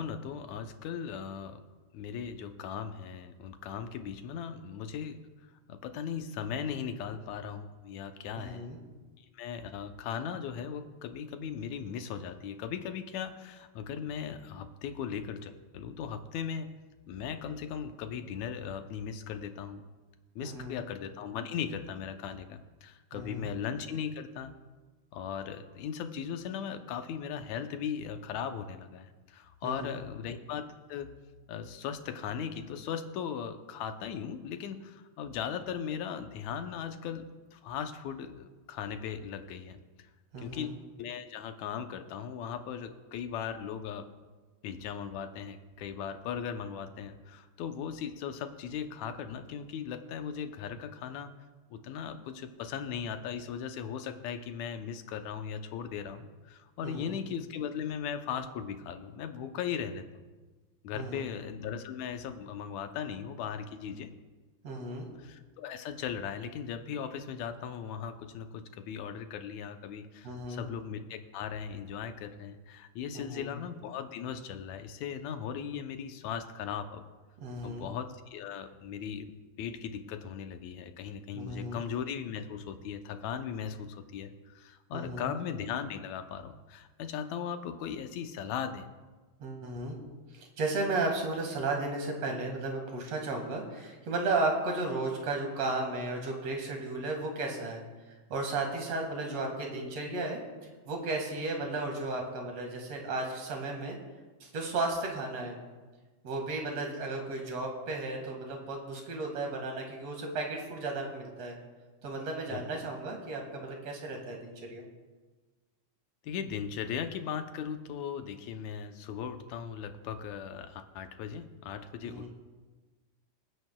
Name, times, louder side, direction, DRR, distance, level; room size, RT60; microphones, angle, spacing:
voice 1, 0.0-1.6 1.9-5.2 5.7-8.7 9.3-16.7 17.1-19.8 20.4-24.5 25.1-31.1 31.5-39.8 40.4-40.7 41.0-44.1 44.6-51.3 51.7-60.3 60.8-64.1 65.2-77.0 77.6-88.9 112.5-112.6 116.2-122.3, left 7 dB, 80° left, 7 dB, 2.1 m, -38 dB
voice 2, 8.4-8.8 20.4-20.8 23.1-23.5 29.6-30.0 40.3-40.7 56.8-57.2 60.9-61.3 64.6-65.1 70.2-70.6 73.1-73.5 77.4-77.9 81.3-81.8 84.9-85.3 89.4-90.0 90.3-97.8 98.3-100.4 100.9-104.0 104.4-105.6 106.2-111.6 112.0-114.8 122.0-122.3, right 2 dB, 60° right, 2 dB, 2.9 m, -34 dB
26.0 x 9.6 x 2.3 m, 1.3 s
omnidirectional pair, 3.3 m